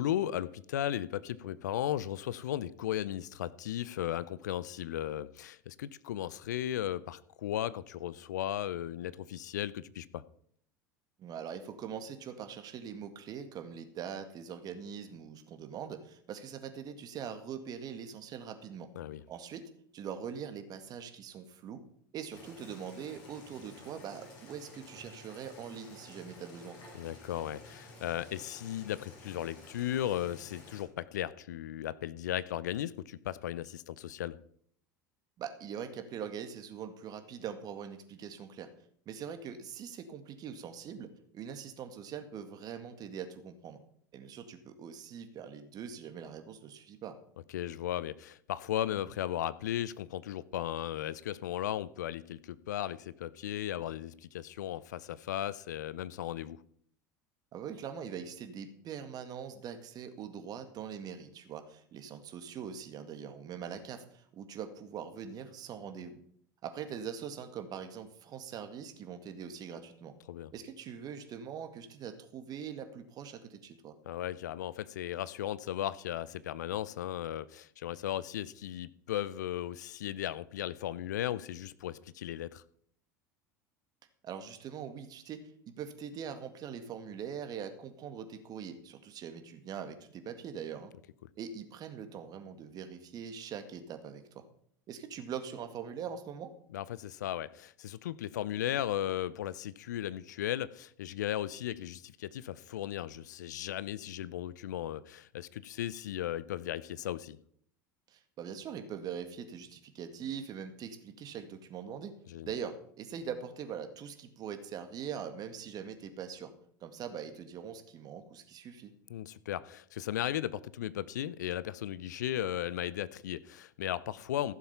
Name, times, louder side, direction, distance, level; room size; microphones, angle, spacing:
voice 1, 0.0-10.2 18.9-19.2 26.9-34.4 47.5-56.6 70.3-70.5 74.1-82.6 96.7-107.4 112.3-112.5 119.1-124.5, left 12 dB, 70° left, 0.5 m, -36 dB
voice 2, 11.2-18.9 19.3-21.8 22.1-26.8 35.4-38.7 39.1-43.8 44.1-47.2 57.5-66.2 66.6-70.1 70.5-73.9 84.2-90.9 91.4-94.4 94.9-96.5 108.1-112.2 112.4-116.5 116.8-118.9, right 7 dB, 40° right, 1.8 m, -42 dB
Boiling, 22.3-30.8, left 2 dB, 50° left, 5.7 m, -53 dB
15.5 x 7.2 x 5.7 m
figure-of-eight pair, 75°, 10 cm